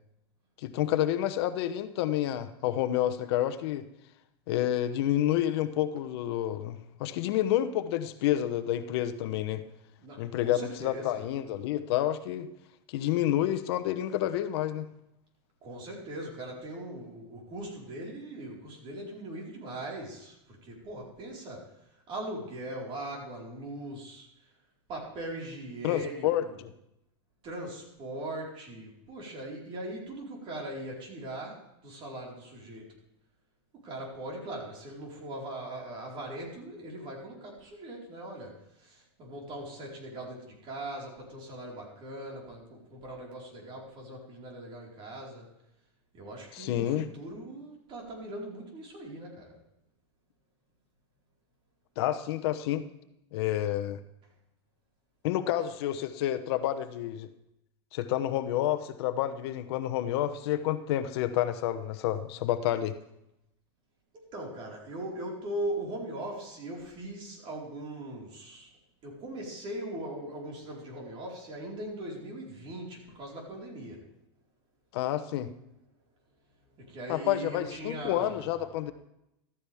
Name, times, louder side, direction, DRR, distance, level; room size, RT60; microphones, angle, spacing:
voice 1, 0.6-3.8 4.5-9.6 10.2-12.5 12.9-14.8 25.8-26.7 46.6-47.1 52.0-52.8 53.3-54.0 55.2-57.3 57.9-63.0 74.9-75.5 77.1-78.9, left 12 dB, 65° left, 11 dB, 0.9 m, -29 dB
voice 2, 10.0-11.2 15.6-24.3 24.9-26.6 27.4-32.9 33.7-45.5 46.1-49.6 64.1-68.7 69.0-74.1 76.8-78.9, right 1 dB, 35° right, -2 dB, 4.6 m, -40 dB
14.5 x 14.0 x 3.6 m, 0.85 s
supercardioid pair, 145°, 14 cm